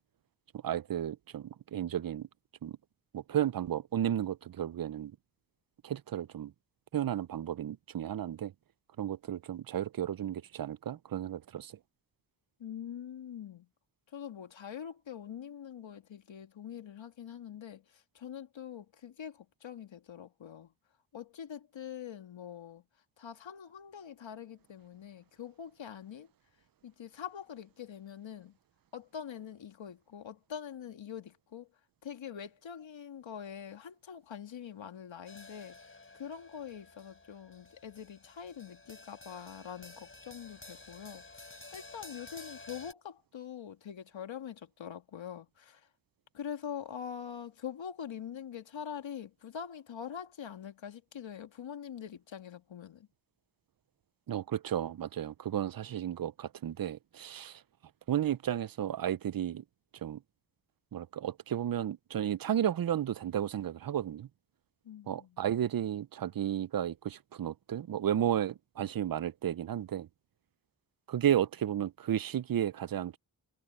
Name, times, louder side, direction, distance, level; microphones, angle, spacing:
voice 1, 0.6-2.3 2.6-2.8 3.1-5.1 5.8-6.5 6.9-8.5 9.0-11.8 54.3-57.6 58.1-59.6 60.0-60.2 60.9-64.3 65.1-70.1 71.1-73.2, right 10 dB, 45° right, 0.7 m, -33 dB
voice 2, 12.6-13.7 14.1-20.7 21.1-22.8 23.2-26.3 26.8-28.6 28.9-31.7 32.0-35.8 36.1-45.9 46.3-53.1 64.8-65.4, left 8 dB, 70° left, 2.2 m, -44 dB
sound 1, 35.3-42.9, left 3 dB, 25° left, 4.2 m, -52 dB
supercardioid pair, 45°, 48 cm